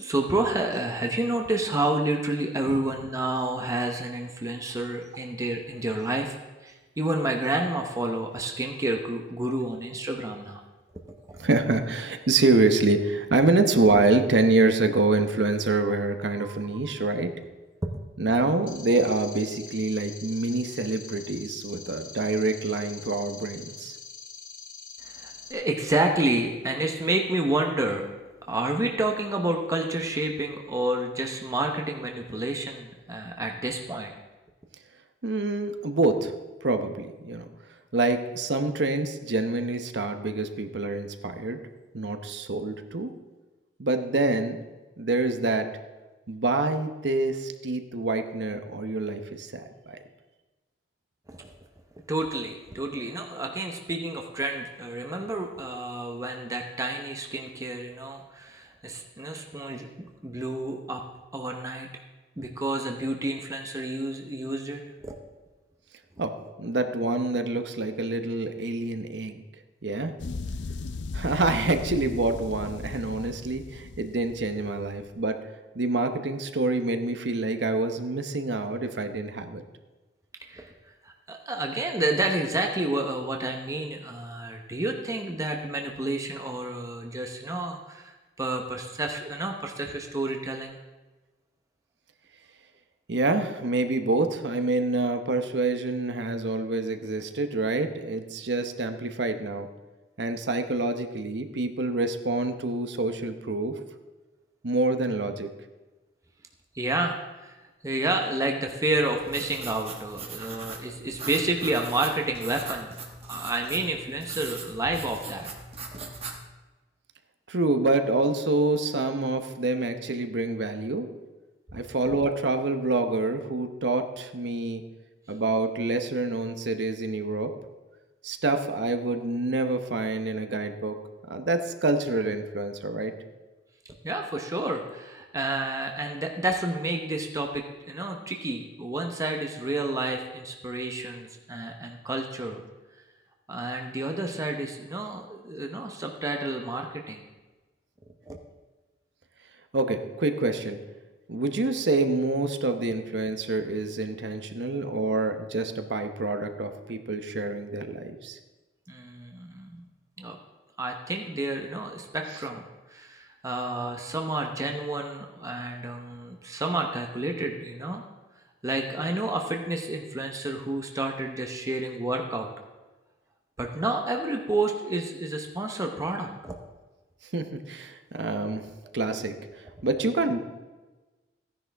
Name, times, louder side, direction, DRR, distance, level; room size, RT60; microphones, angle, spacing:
voice 1, 0.0-10.6 11.3-11.4 16.4-16.5 25.0-28.1 28.5-34.1 51.3-51.5 52.1-59.9 60.2-61.0 61.3-61.9 62.4-65.1 80.4-80.7 81.0-90.8 106.7-107.6 107.8-113.0 113.3-115.5 116.0-116.1 133.8-142.6 143.5-147.2 148.3-148.4 158.9-159.8 160.2-160.4 160.8-162.6 162.9-168.0 168.6-172.5 173.6-176.5, right 2 dB, 20° right, 3 dB, 0.8 m, -30 dB
voice 2, 11.4-17.3 18.2-24.0 35.2-36.3 36.6-37.5 37.9-41.6 41.9-43.1 43.8-44.6 45.0-45.7 46.3-50.0 66.2-69.4 69.8-70.1 71.1-75.4 75.7-79.6 93.1-99.7 100.2-103.8 104.6-105.5 117.5-121.1 121.7-124.8 125.3-127.5 128.2-131.0 131.3-133.1 149.7-150.8 151.3-158.4 177.3-178.6 178.9-179.3 179.8-180.4, right 2 dB, 70° right, 8 dB, 0.9 m, -26 dB
sound 1, 18.7-25.5, left 5 dB, 50° left, 1.5 m, -44 dB
sound 2, 70.2-75.1, left 3 dB, 85° left, 0.5 m, -37 dB
sound 3, 108.9-116.5, right 4 dB, 35° right, 1.3 m, -40 dB
15.0 x 10.0 x 3.5 m, 1.2 s
head